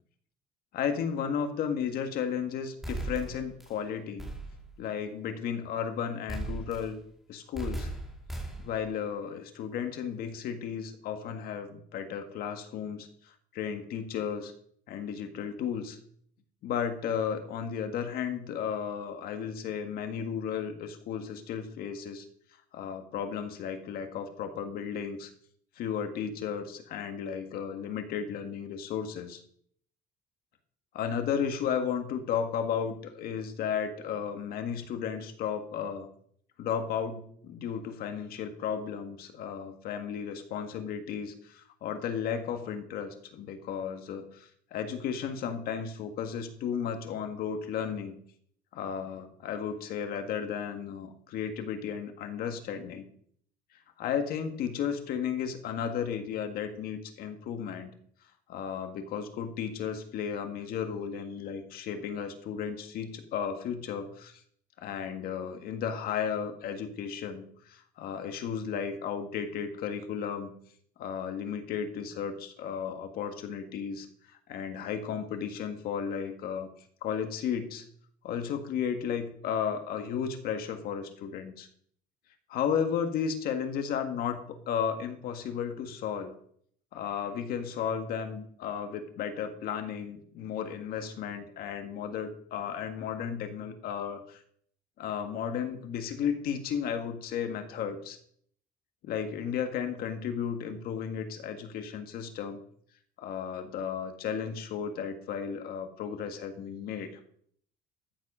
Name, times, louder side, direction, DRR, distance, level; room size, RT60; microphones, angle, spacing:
voice 1, 0.7-4.3 4.8-7.0 7.3-7.9 8.6-14.5 14.9-16.0 16.6-22.2 22.7-25.3 25.8-29.4 30.9-36.1 36.6-48.2 48.7-53.0 54.0-57.9 58.5-64.3 64.8-70.5 71.0-74.1 74.5-76.7 77.0-77.8 78.2-81.7 82.5-86.3 86.9-94.4 95.0-98.2 99.0-102.6 103.2-107.1, left 7 dB, 60° left, 7 dB, 1.7 m, -34 dB
sound 1, 2.8-3.7 4.2-4.7 6.3-7.0 7.5-8.8, right 1 dB, ahead, 2.9 m, -37 dB
13.5 x 7.5 x 5.6 m, 0.63 s
cardioid pair, 160°, 17 cm